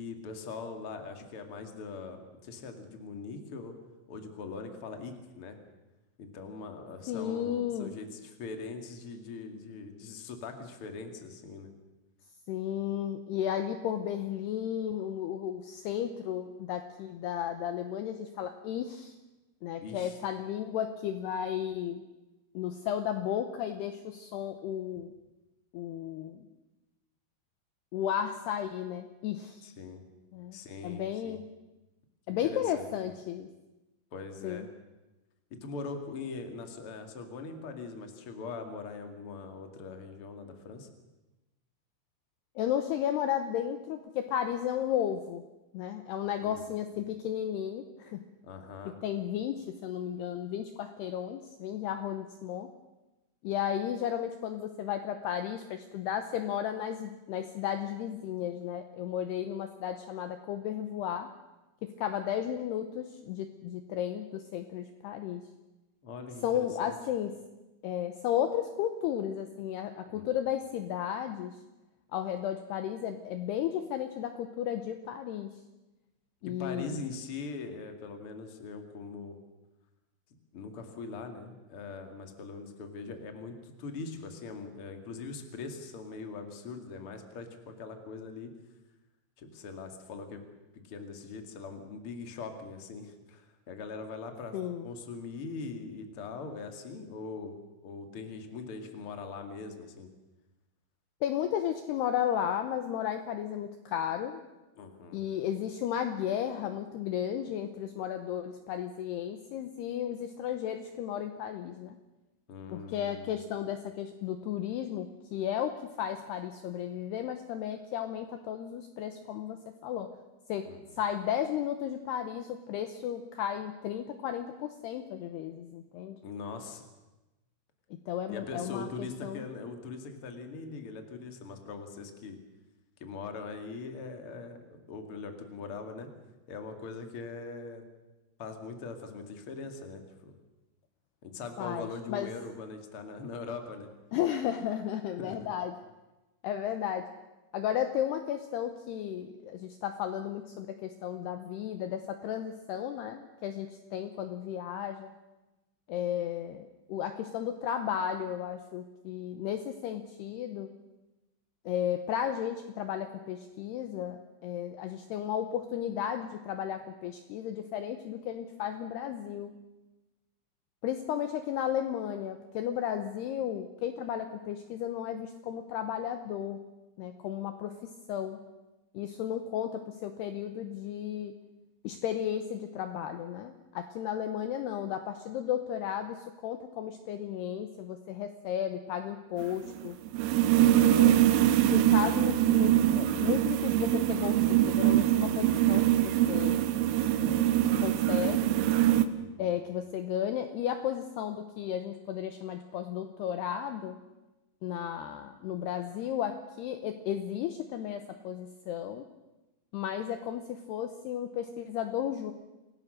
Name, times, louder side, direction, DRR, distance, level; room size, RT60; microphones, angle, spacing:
voice 1, 0.0-3.8 4.1-5.6 6.2-11.7 19.8-20.2 29.6-30.0 30.5-31.4 32.3-32.9 34.1-34.7 35.6-40.9 46.4-46.8 48.4-49.0 66.0-66.5 66.8-67.0 70.1-70.3 76.4-79.4 80.5-88.5 89.4-90.4 90.8-94.6 94.8-97.5 97.8-100.1 104.8-105.2 112.5-113.4 120.7-120.8 126.2-126.9 128.3-132.4 133.0-136.1 136.5-137.8 138.4-140.3 141.2-143.9 145.2-145.5 190.5-191.4 198.0-198.4 199.1-199.5, left 4 dB, 45° left, 6 dB, 1.9 m, -42 dB
voice 2, 7.1-7.9 12.5-19.2 19.6-22.0 22.5-25.1 25.7-26.5 27.9-29.7 30.3-30.6 30.8-31.5 32.3-33.5 34.4-34.7 42.6-45.4 45.7-48.2 49.0-52.7 53.4-61.3 61.8-65.5 66.4-67.3 67.8-71.6 72.1-75.5 76.4-77.0 94.5-94.9 101.2-104.4 105.1-112.0 112.7-120.1 120.5-120.7 121.0-126.2 128.1-129.4 141.6-142.3 144.1-145.7 146.4-147.1 147.5-155.1 155.9-160.7 161.7-169.5 170.8-176.6 177.0-178.4 178.9-181.3 181.8-190.0 190.8-191.4 191.6-196.7 197.2-198.4 199.4-204.0 204.6-209.1 209.7-212.3, left 10 dB, 85° left, 8 dB, 2.4 m, -34 dB
sound 1, 189.4-199.1, right 13 dB, 85° right, 3.7 m, -24 dB
27.5 x 18.5 x 6.5 m, 1.0 s
omnidirectional pair, 6.0 m